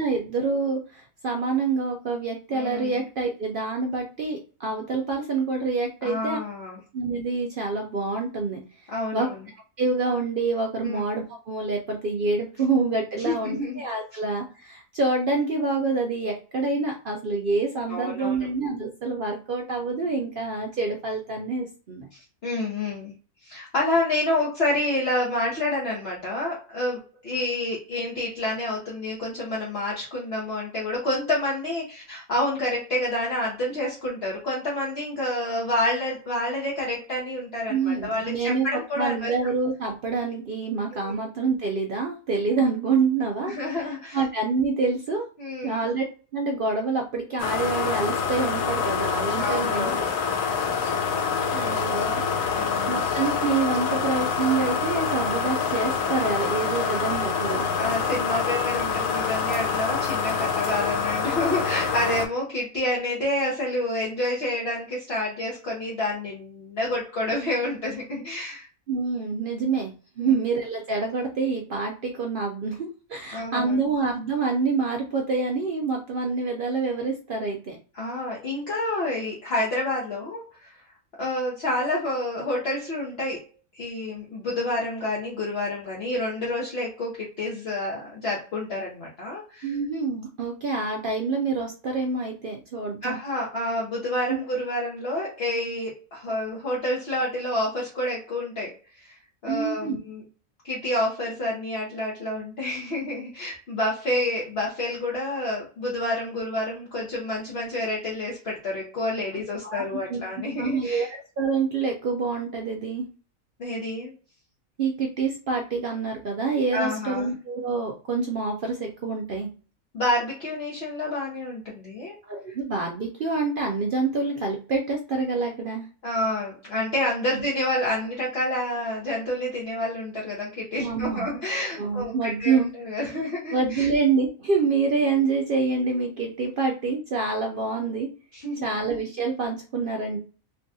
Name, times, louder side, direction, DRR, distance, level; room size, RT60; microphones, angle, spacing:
voice 1, 0.0-6.4 6.9-8.6 9.1-9.3 9.8-22.1 37.7-43.5 44.1-45.3 45.6-46.0 46.3-50.0 51.5-52.2 52.9-57.7 68.9-77.8 89.6-93.2 94.3-94.4 99.5-100.0 109.6-110.2 110.6-113.0 114.8-119.5 122.3-125.9 130.8-131.3 131.8-132.7 133.5-138.1 138.6-140.2, right 4 dB, 65° right, 1 dB, 0.5 m, -27 dB
voice 2, 2.5-3.0 6.0-6.8 8.9-9.4 10.8-11.0 12.6-12.7 13.2-13.8 17.9-18.5 22.4-23.1 23.4-39.3 40.9-41.2 42.5-42.6 43.4-44.2 45.4-45.8 49.4-50.1 52.6-53.1 54.0-54.1 56.8-57.3 57.8-68.7 70.2-70.3 73.3-73.8 77.9-80.8 81.2-83.4 83.7-89.7 93.0-100.2 100.6-111.1 113.6-114.1 116.7-117.3 119.9-122.2 122.5-122.6 126.0-133.9 138.3-138.6, left 1 dB, 50° left, -4 dB, 1.0 m, -29 dB
sound 1, 47.4-62.3, left 6 dB, 75° left, 1.0 m, -26 dB
3.3 x 2.3 x 2.6 m, 0.37 s
omnidirectional pair, 1.5 m